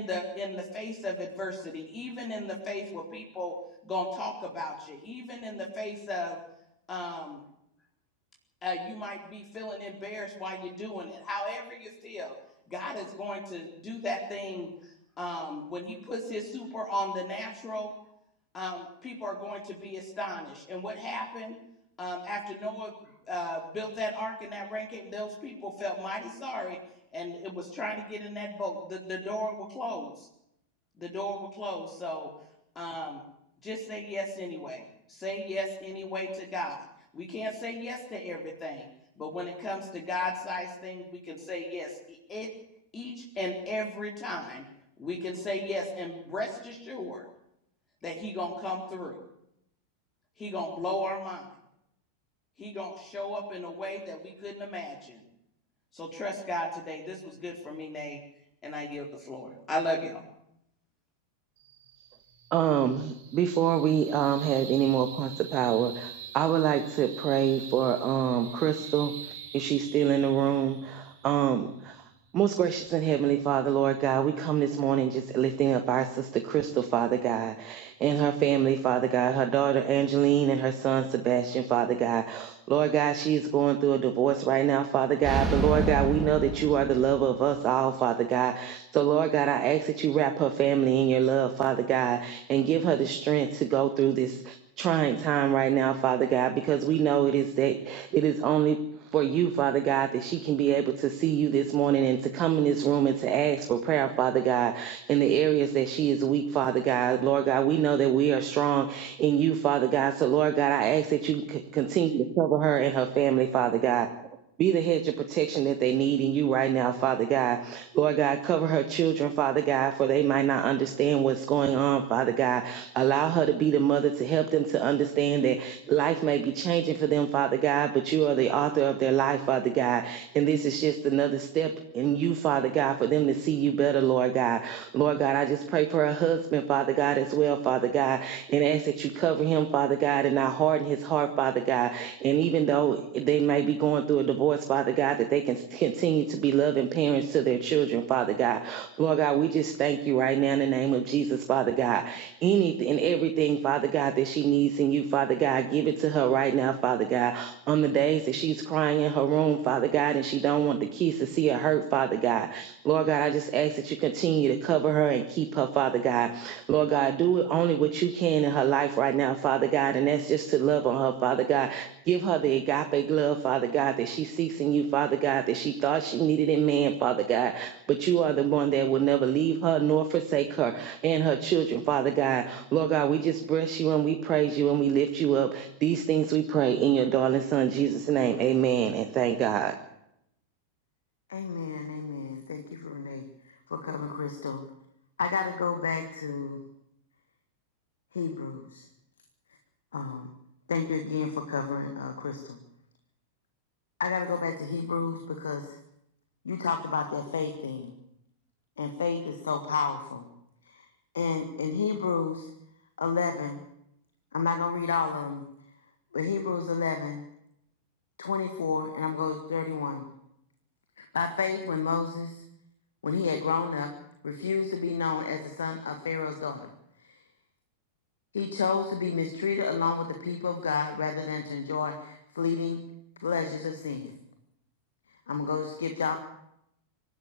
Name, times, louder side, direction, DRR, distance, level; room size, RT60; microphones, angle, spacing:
voice 1, 0.0-3.5 3.8-6.4 6.9-7.4 8.6-12.3 12.7-17.9 18.5-21.6 22.0-26.8 27.1-30.3 31.0-32.3 32.7-33.2 33.6-36.8 37.1-38.9 39.2-42.5 42.9-44.6 45.0-47.2 48.0-49.2 50.4-51.5 52.6-55.2 55.9-58.2 58.6-60.2, left 1 dB, 20° left, 0 dB, 4.3 m, -36 dB
sound 1, 61.6-74.2, right 9 dB, 55° right, 3.8 m, -45 dB
voice 2, 62.5-69.1 69.5-72.0 72.3-114.3 114.6-189.8, right 10 dB, 35° right, 6 dB, 1.6 m, -25 dB
sound 2, 85.2-87.4, right 2 dB, 5° right, 3.6 m, -29 dB
voice 3, 191.3-193.3 193.7-194.6 195.2-196.6 198.1-198.9 199.9-200.3 200.7-202.6 204.0-205.8 206.5-207.9 208.8-210.3 210.7-210.8 211.1-212.5 213.0-213.6 214.3-215.4 216.1-217.2 218.2-220.1 221.0-222.4 223.0-223.9 224.2-226.7 228.3-232.8 233.2-234.1 235.3-236.2, left 6 dB, 70° left, 8 dB, 1.8 m, -30 dB
25.5 x 12.0 x 8.4 m, 0.76 s
figure-of-eight pair, 90°, 0 cm